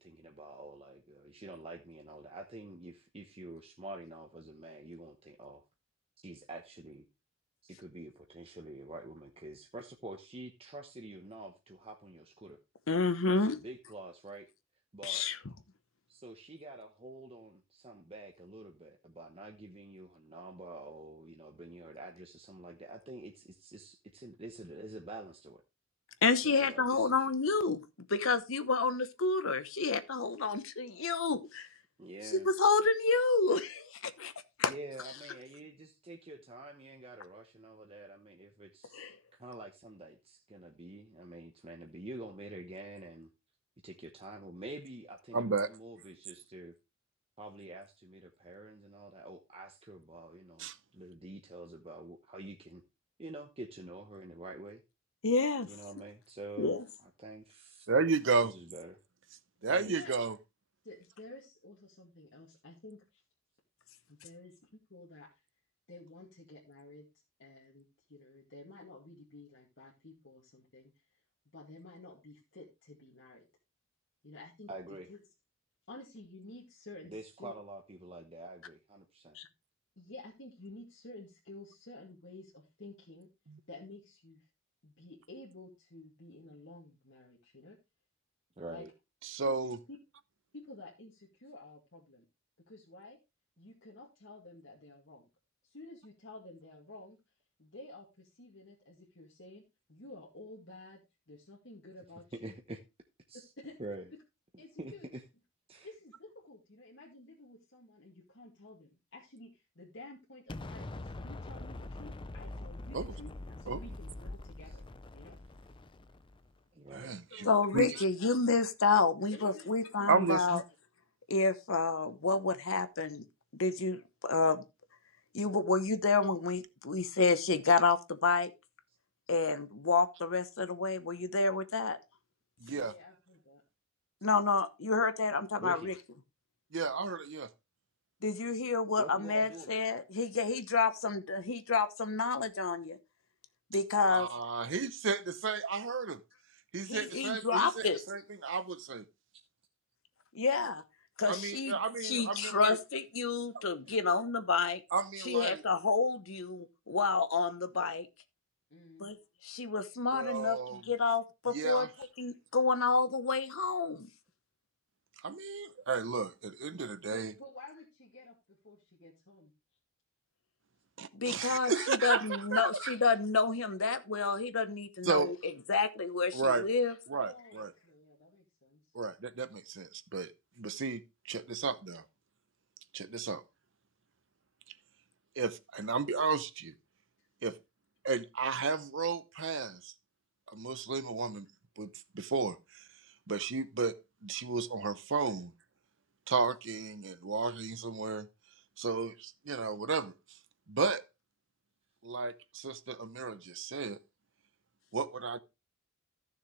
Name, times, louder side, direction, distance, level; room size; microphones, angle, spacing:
voice 1, 0.0-5.6 6.2-7.1 7.6-12.6 13.3-14.5 14.9-15.3 16.1-25.6 26.4-27.3 32.0-32.5 34.7-39.1 39.4-43.3 43.8-46.7 47.4-52.8 53.2-54.8 55.6-56.7 57.0-57.9 58.4-59.0 59.7-59.9 74.7-75.1 77.0-79.4 88.6-88.9 102.3-102.8 103.3-103.4 103.8-104.1 104.8-105.2 105.7-105.9 116.7-117.2 135.6-135.9 139.0-139.8 153.9-154.0 175.0-175.3, right 2 dB, 30° right, 1.0 m, -47 dB
voice 2, 12.9-13.6 15.0-15.4 26.2-27.8 28.1-31.7 32.2-34.3 34.6-34.7 38.9-39.2 55.2-55.7 56.6-56.8 79.3-79.4 117.4-120.6 121.3-123.2 123.5-124.6 125.3-128.5 129.3-132.0 134.2-135.9 138.2-143.0 143.7-144.3 146.9-148.0 150.3-150.8 151.2-151.7 152.0-154.8 155.3-158.1 159.0-159.2 159.4-160.6 160.9-161.9 162.2-164.1 171.1-176.9, left 4 dB, 80° left, 1.0 m, -29 dB
voice 3, 45.3-45.7 50.6-50.8 57.9-58.5 59.6-60.4 83.5-83.6 89.2-89.8 112.9-113.1 113.7-113.8 116.9-117.5 117.7-118.0 120.1-120.6 132.6-132.9 136.7-137.5 144.1-146.2 146.7-149.0 151.3-152.8 153.5-153.6 154.9-155.6 160.1-160.8 161.5-161.9 165.2-167.3 171.0-172.9 175.0-175.3 176.3-176.6 177.1-177.7 178.9-180.3 180.6-182.1 182.9-183.4 185.4-186.7 187.4-187.6 188.0-189.9 190.5-191.5 191.8-192.8 193.3-194.0 194.2-195.5 196.3-198.3 198.8-200.1 200.7-201.0 202.0-204.0 204.9-205.4, right 4 dB, 65° right, 0.8 m, -33 dB
voice 4, 60.8-63.2 64.1-65.3 65.9-67.0 67.4-70.9 71.5-73.5 74.2-75.2 75.9-77.5 80.0-83.3 83.7-84.5 84.8-87.8 88.7-88.9 89.4-90.0 90.5-92.2 92.6-93.2 93.6-95.3 95.6-97.2 97.6-99.6 99.9-102.5 103.6-103.8 104.6-105.1 105.8-113.3 113.6-114.8 115.1-115.4 117.3-117.5 119.3-120.6 132.7-133.6 136.9-137.1 158.7-159.1 167.1-169.5 177.1-178.8 187.2-187.3, left 2 dB, 60° left, 2.2 m, -52 dB
Explosion, 110.5-116.5, left 2 dB, 25° left, 0.5 m, -44 dB
14.5 x 6.6 x 3.2 m
head